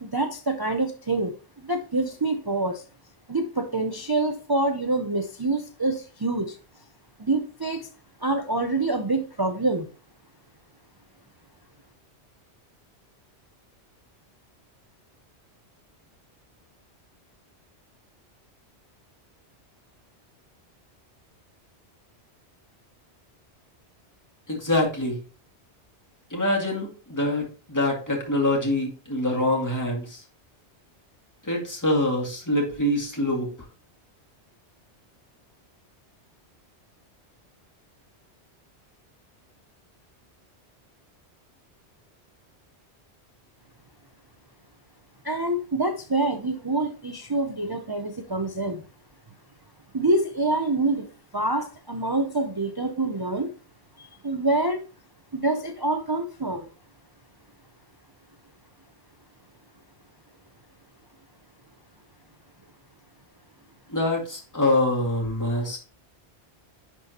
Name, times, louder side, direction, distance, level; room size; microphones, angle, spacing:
voice 1, 0.0-2.8 3.3-6.6 7.2-7.9 8.2-9.9 45.2-48.8 49.9-51.1 51.3-53.5 54.0-54.8 55.3-56.7, right 2 dB, 30° right, 0.5 m, -26 dB
voice 2, 24.5-25.2 26.3-30.2 31.4-33.5 63.9-65.8, left 1 dB, 15° left, 2.0 m, -25 dB
10.5 x 4.1 x 2.9 m
omnidirectional pair, 1.1 m